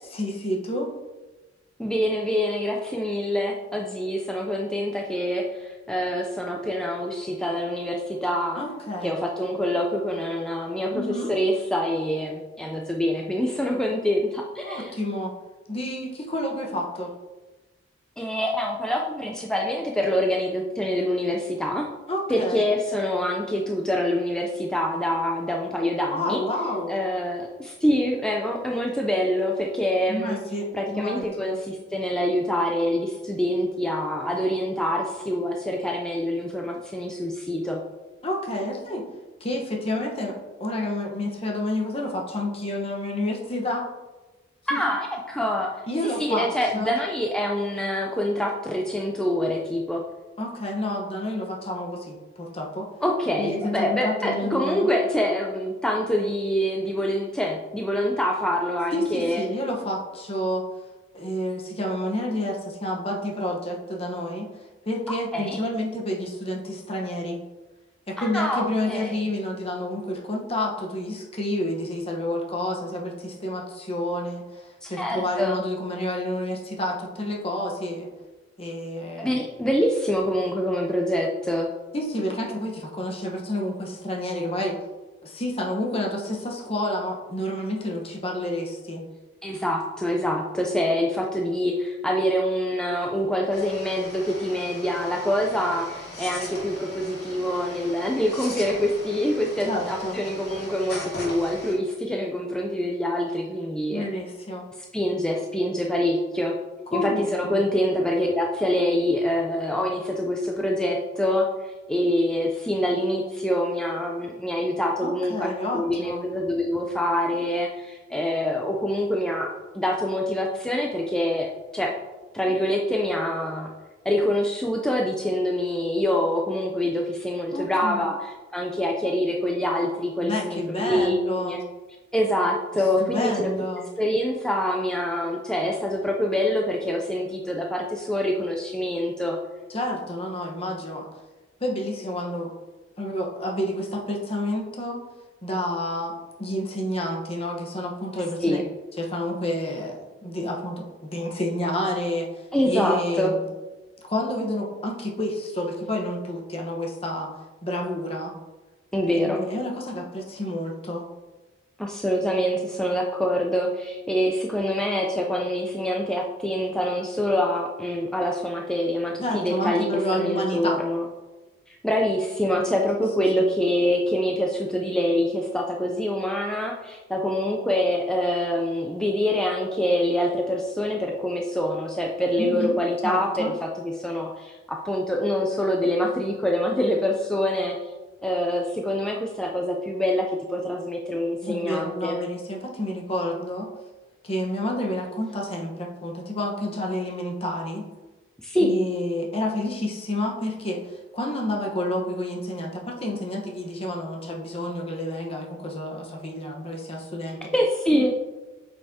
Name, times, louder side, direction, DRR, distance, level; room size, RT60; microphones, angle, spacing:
voice 1, 0.0-0.9 8.6-9.2 10.9-11.3 14.6-15.3 15.7-17.1 22.1-22.7 26.1-26.9 30.1-31.6 38.2-39.1 39.4-43.9 44.7-44.8 45.9-46.5 46.7-47.0 50.4-52.9 53.4-54.9 58.9-60.6 61.1-64.5 64.8-67.4 68.1-78.1 78.6-79.3 81.9-84.8 85.2-89.0 99.6-100.2 103.9-104.7 106.9-107.6 115.0-116.2 127.5-128.0 130.2-131.6 132.7-133.9 139.7-141.1 141.6-142.5 143.0-145.0 145.4-148.6 149.0-152.3 152.6-153.4 154.0-157.3 157.6-158.3 159.1-161.0 169.2-170.8 173.4-173.5 182.4-182.8 183.0-183.5 191.4-193.7 194.2-197.9 198.6-207.5 207.9-208.0, left 1 dB, 30° left, 0 dB, 1.1 m, -29 dB
voice 2, 1.8-8.6 9.0-14.9 18.2-21.9 22.3-26.4 26.9-30.4 30.7-37.8 44.7-45.7 46.2-50.0 53.0-59.4 65.3-65.6 68.2-69.1 74.8-75.6 79.2-81.7 89.4-104.1 104.9-106.5 106.9-111.5 111.9-119.5 119.7-121.5 121.7-121.9 122.3-123.7 124.0-131.6 132.1-133.5 134.0-139.4 148.4-148.6 152.5-153.3 158.9-159.4 161.8-169.9 170.1-171.0 171.8-183.7 184.0-187.8 188.2-192.2 198.4-198.7 207.5-208.1, left 1 dB, 5° left, -1 dB, 0.5 m, -25 dB
sound 1, 93.5-101.7, left 2 dB, 60° left, 2.1 m, -38 dB
8.1 x 5.4 x 2.8 m, 1.2 s
head